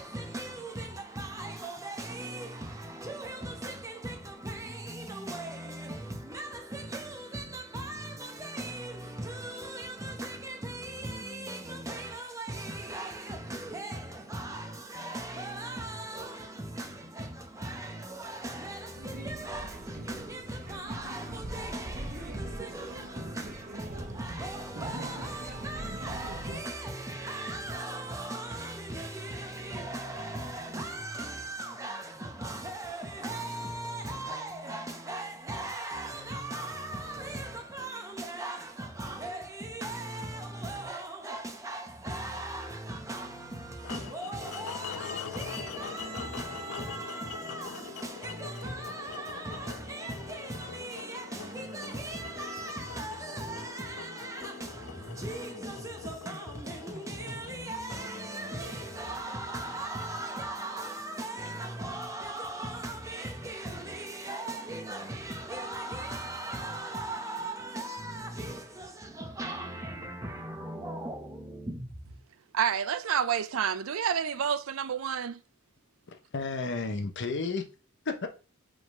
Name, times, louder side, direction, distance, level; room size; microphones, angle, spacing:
voice 1, 0.0-72.2, right 1 dB, 15° right, 0.9 m, -38 dB
sound 1, 18.9-26.6, right 1 dB, 45° right, 0.9 m, -42 dB
sound 2, 43.8-59.9, left 8 dB, 75° left, 0.3 m, -44 dB
voice 2, 72.5-75.4, right 8 dB, 70° right, 0.4 m, -29 dB
voice 3, 76.1-77.7 78.0-78.3, left 3 dB, 60° left, 0.9 m, -32 dB
5.2 x 3.8 x 4.8 m
head